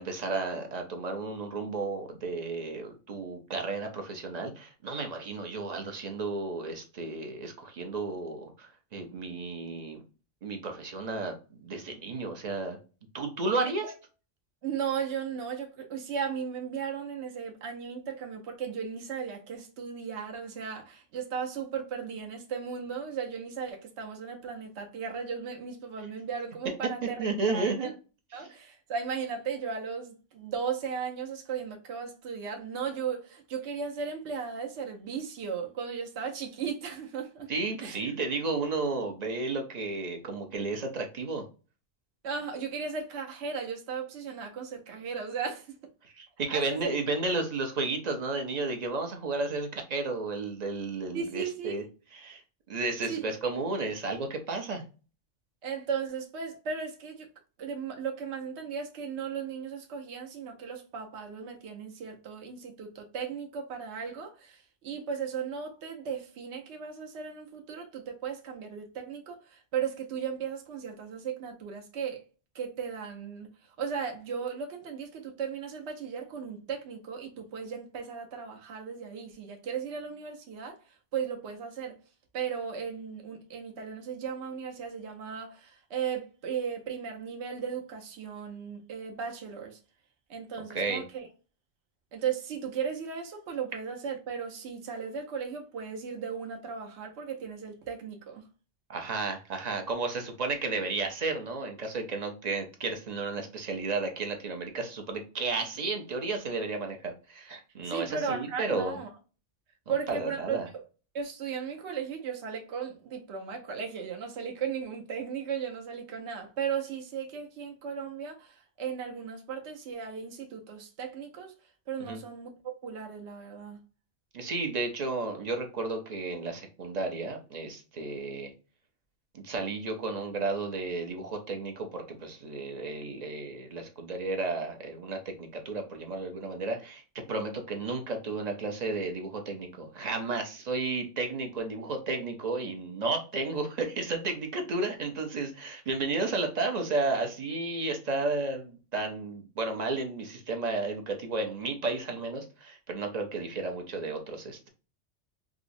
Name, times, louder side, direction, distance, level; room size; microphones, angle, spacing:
voice 1, 0.0-10.0 10.4-12.8 13.1-13.9 27.2-27.9 28.3-28.5 37.5-41.5 46.0-51.8 52.1-52.4 52.7-54.8 90.7-91.0 98.9-109.0 109.9-110.7 122.1-122.2 124.3-128.5 129.3-137.0 137.3-154.7, right 3 dB, 45° right, 0.7 m, -33 dB
voice 2, 14.6-27.9 28.3-37.5 37.8-38.0 42.2-45.8 46.5-46.9 51.1-51.8 53.1-53.2 55.6-57.3 57.6-72.2 72.5-73.5 73.8-80.8 81.1-81.9 82.3-89.8 90.3-91.3 92.1-98.4 107.8-109.1 109.9-110.6 111.1-121.5 121.9-123.8, right 6 dB, 70° right, 1.0 m, -36 dB
4.7 x 2.0 x 2.5 m
omnidirectional pair, 1.2 m